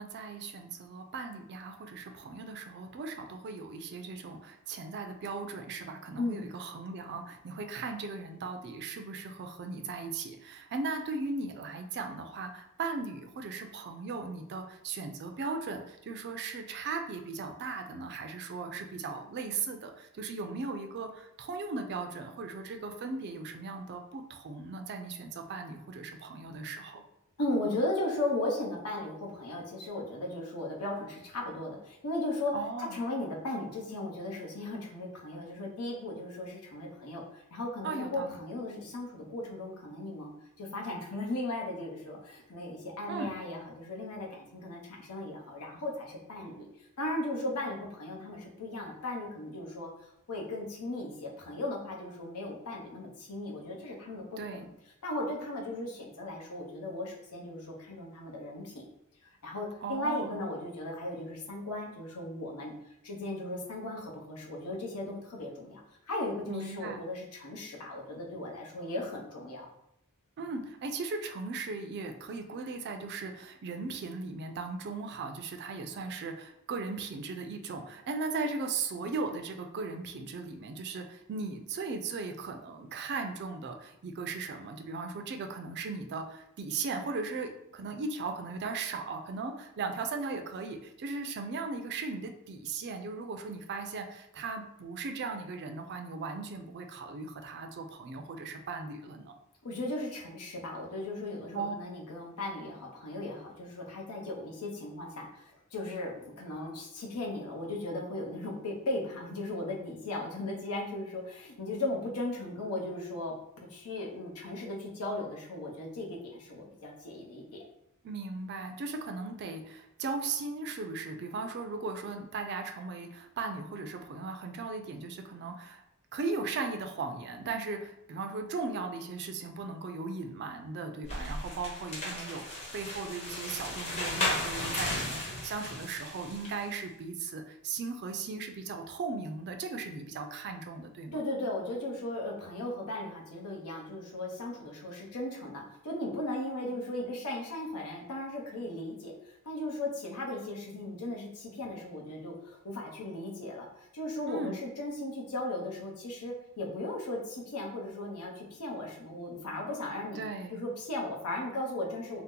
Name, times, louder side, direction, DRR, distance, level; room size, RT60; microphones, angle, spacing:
voice 1, 0.0-27.0 32.5-33.0 37.8-38.4 43.1-43.4 54.4-54.7 59.8-60.4 66.5-67.0 70.4-99.4 101.5-101.8 118.0-125.8 126.1-141.2 154.3-154.6 160.2-160.6, right 4 dB, 50° right, 5 dB, 0.3 m, -37 dB
voice 2, 6.2-6.5 27.4-32.5 32.8-40.3 40.6-46.7 47.0-49.9 50.3-54.7 55.0-58.8 59.4-62.7 63.0-69.7 99.6-117.6 141.1-149.1 149.4-153.7 153.9-160.2 160.5-162.2, left 1 dB, 85° left, -1 dB, 0.8 m, -37 dB
sound 1, 131.0-136.6, left 1 dB, 30° left, 0.8 m, -35 dB
2.8 x 2.0 x 3.6 m, 0.79 s
head